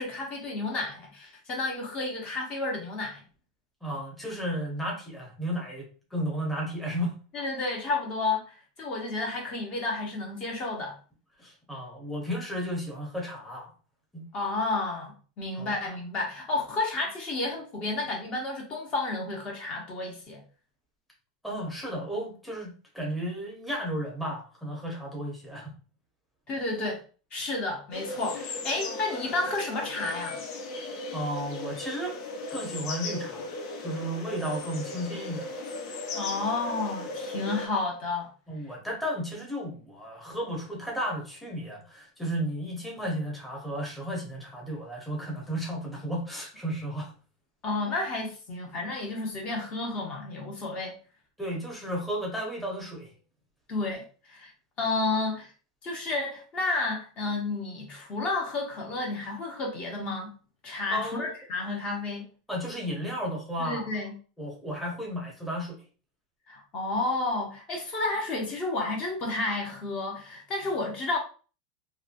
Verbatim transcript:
是咖啡兑牛奶，相当于喝一个咖啡味儿的牛奶。啊，就是拿铁，牛奶更浓的拿铁是吗？对对对，差不多。就我就觉得还可以，味道还是能接受的。啊，我平时就喜欢喝茶。哦，明啊，白明白。哦，喝茶其实也很普遍，但感觉一般都是东方人会喝茶多一些。哦，是的，我就是感觉亚洲人吧，可能喝茶多一些。对对对，是的，没错。哎，那你一般喝什么茶呀？嗯，我其实更喜欢绿茶，就是味道更清新一点。哦，挺好的。我但但其实就我喝不出太大的区别，就是你一千块钱的茶和十块钱的茶对我来说可能都差不多，说实话。哦，那还行，反正也就是随便喝喝嘛，也无所谓。对，就是喝个带味道的水。对，嗯，就是那，嗯，你除了喝可乐，你还会喝别的吗？茶，除了嗯，茶和咖啡。啊，就是饮料的对对话，对。我我还会买苏打水。哦，哎，苏打水其实我还真不太爱喝，但是我知道。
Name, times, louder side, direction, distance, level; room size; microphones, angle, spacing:
voice 1, 0.0-3.2 7.3-11.0 14.3-20.4 26.5-27.0 27.3-30.4 36.1-38.3 47.6-51.0 53.7-54.5 54.8-55.5 55.8-60.3 60.6-62.3 63.6-64.1 66.5-71.2, left 2 dB, 35° left, 0.8 m, -31 dB
voice 2, 3.8-7.2 11.4-13.7 14.1-14.3 15.6-15.7 21.4-25.7 31.1-32.2 32.5-33.5 33.8-35.5 38.5-47.1 51.4-53.1 60.9-61.3 62.5-64.1 64.4-65.8, equal, 5° left, 0.7 m, -33 dB
sound 1, 27.9-37.7, left 2 dB, 65° left, 0.6 m, -37 dB
3.0 x 2.2 x 2.4 m
supercardioid pair, 140°, 3 cm